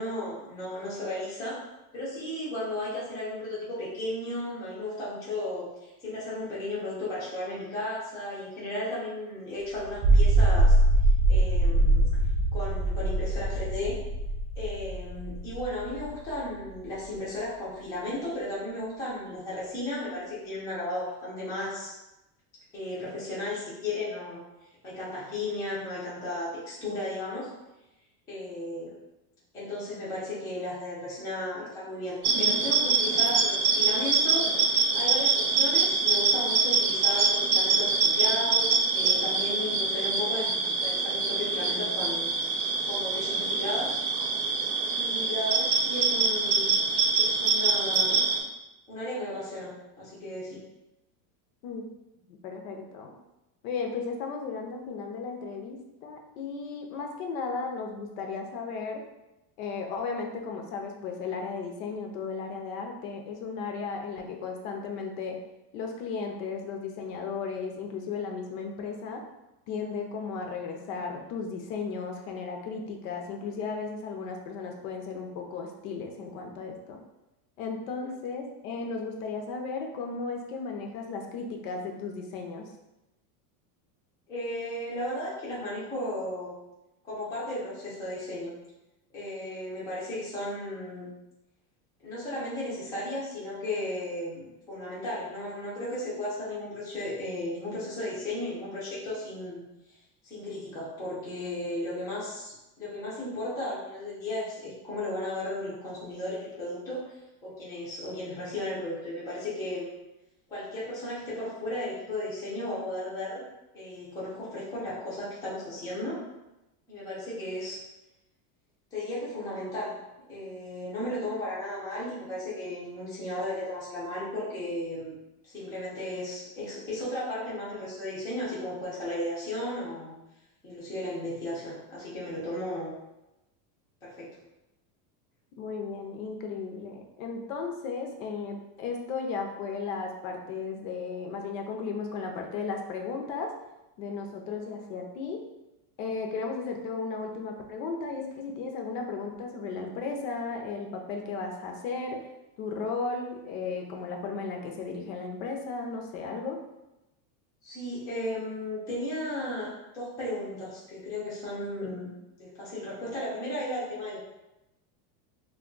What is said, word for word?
No, no, no se realiza, pero sí cuando hay que hacer algún prototipo pequeño, a mí me gusta mucho siempre hacerme un pequeño producto para llevarme a mi casa y en general también he hecho algunas piezas em, con, con impresoras tres D. Em, y bueno, a mí me gustan las impresoras con filamento, pero también me gustan las de resina, me parece que tienen un acabado bastante más eh, profesional si quieren, no, no hay tantas líneas, no hay tanta textura, digamos. Eh, entonces me parece que las de resina están muy bien. De los tengo que utilizar con filamento, hay varias opciones. Me gusta mucho utilizar con filamento reciclado. Eh, también incluso un poco en utilizar mis propios filamentos con, con botellas recicladas. Y la verdad que sí es un, es una, un área que me apasiona, así que sí. Mm, perfecto. Muy bien, pues ya estamos llegando al final de la entrevista y más que nada nos gustaría saber, eh, obviamente como sabes, pues el área de diseño, todo el área de arte es un área en la que constantemente los clientes, los diseñadores, inclusive la misma empresa tiende como a regresar tus diseños, genera críticas, inclusive a veces algunas personas pueden ser un poco hostiles en cuanto a esto. Entonces, eh, nos gustaría saber cómo es que manejas las críticas de tus diseños. Eh, la verdad es que las manejo como parte del proceso de diseño. Eh, me parece que son no solamente necesarias, sino que fundamentales. No, no creo que se pueda hacer ningún, proye- eh, ningún proceso de diseño, ningún proyecto sin, sin críticas, porque lo que más, lo que más importa al final del día es, es cómo lo van a ver los consumidores del producto o quienes, o quienes reciban el producto. Y me parece que cualquier persona que esté por fuera del equipo de diseño va a poder ver eh, con ojos frescos las cosas que estamos haciendo. Y me parece que es, te diría que es fundamental. Eh, no me lo tomo para nada mal y me parece que ningún diseñador debería tomársela mal porque simplemente es, es, es otra parte más del proceso de diseño, así como puede ser la ideación o inclusive la investigación. Así que me lo tomo perfecto. Muy bien, increíble. Entonces, eh, esto ya fue las partes de, más bien ya concluimos con la parte de las preguntas de nosotros y hacia ti. Eh, queremos hacerte una última pregunta y es que si tienes alguna pregunta sobre la empresa, el papel que vas a hacer, tu rol, eh, como la forma en la que se dirige la empresa, no sé, algo. Sí, em, tenía dos preguntas que creo que son de fácil respuesta. La primera era el tema del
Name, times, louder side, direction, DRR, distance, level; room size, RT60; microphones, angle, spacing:
voice 1, 0.0-1.6 1.9-10.8 11.3-12.1 12.5-14.0 14.6-21.9 22.7-24.4 24.8-27.5 28.3-28.9 29.5-34.4 34.7-42.3 42.8-43.9 45.0-46.8 47.2-48.2 48.9-50.6 78.0-78.1 84.3-86.5 87.0-88.5 89.1-91.1 92.0-99.6 100.2-102.5 102.8-107.0 107.4-109.9 110.5-113.4 113.7-116.2 116.9-117.8 118.9-120.0 120.3-125.2 125.4-130.1 130.6-132.9 134.0-134.3 157.6-162.1 162.4-164.2, left 1 dB, 10° left, -9 dB, 0.4 m, -35 dB
sound 1, 9.8-16.3, right 1 dB, 40° right, 0.7 m, -23 dB
sound 2, 32.2-48.4, right 4 dB, 80° right, 0.7 m, -25 dB
voice 2, 52.3-53.1 53.6-59.0 59.6-65.4 65.7-69.2 69.7-77.0 77.6-82.7 135.5-143.5 144.0-145.4 146.0-152.2 152.6-156.6 161.8-161.9, left 4 dB, 55° left, 2 dB, 0.5 m, -35 dB
2.3 x 2.2 x 3.7 m, 0.94 s
supercardioid pair, 160°, 48 cm